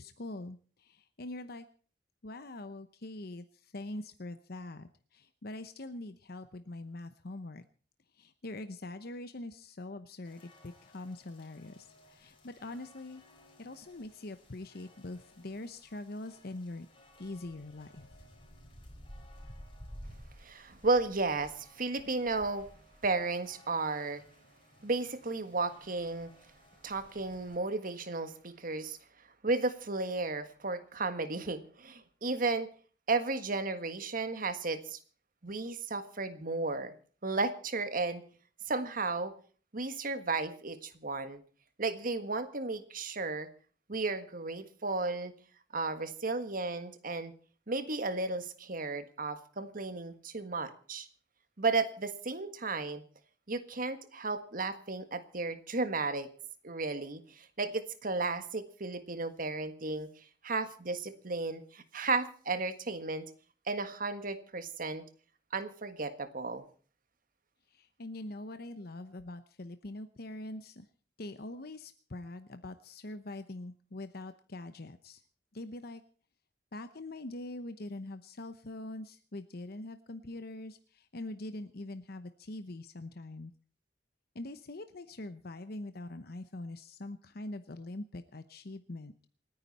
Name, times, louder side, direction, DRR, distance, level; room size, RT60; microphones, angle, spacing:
voice 1, 0.0-1.7 2.2-7.6 8.1-13.2 13.6-16.9 17.2-18.1 67.7-70.9 71.2-75.2 75.5-76.0 76.7-83.5 84.3-89.1, left 2 dB, 60° left, 10 dB, 0.9 m, -43 dB
sound 1, 10.2-27.6, equal, 30° left, 4.3 m, -55 dB
voice 2, 20.4-22.7 23.0-24.2 24.8-26.3 26.8-29.0 29.4-32.7 33.1-35.0 35.4-36.9 37.2-38.2 38.7-39.3 39.7-41.4 41.8-43.5 43.9-45.3 45.7-47.3 47.7-51.1 51.6-53.0 53.5-56.3 56.6-60.1 60.4-63.2 63.7-65.0 65.5-66.6, right 3 dB, 50° right, 10 dB, 1.6 m, -34 dB
28.0 x 9.9 x 4.2 m, 0.42 s
head